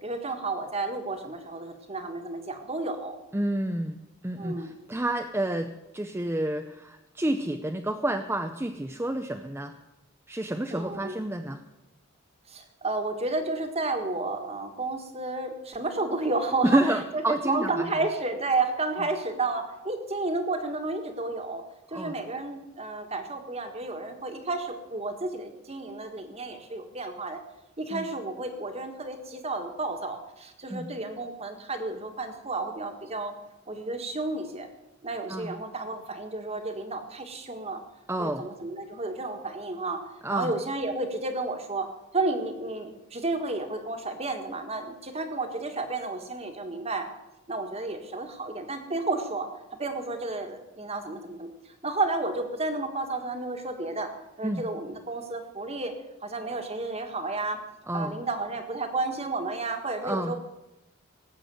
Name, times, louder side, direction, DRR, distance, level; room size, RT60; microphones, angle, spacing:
voice 1, 0.0-3.2 4.4-4.7 10.7-11.1 12.5-27.4 27.8-33.3 33.7-34.7 35.0-37.8 38.2-40.0 40.3-41.9 42.1-47.1 47.5-49.5 49.8-54.1 54.4-55.9 56.2-57.6 57.9-60.4, right 2 dB, 30° right, 6 dB, 1.7 m, -32 dB
voice 2, 3.3-9.7 10.3-11.6 16.6-17.9 21.9-22.2 27.9-28.1 30.7-30.9 35.3-35.5 38.1-38.5 40.2-40.5 54.4-54.6 57.9-58.2 60.0-60.3, right 1 dB, 10° right, 5 dB, 0.6 m, -29 dB
18.5 x 8.2 x 7.8 m, 0.96 s
head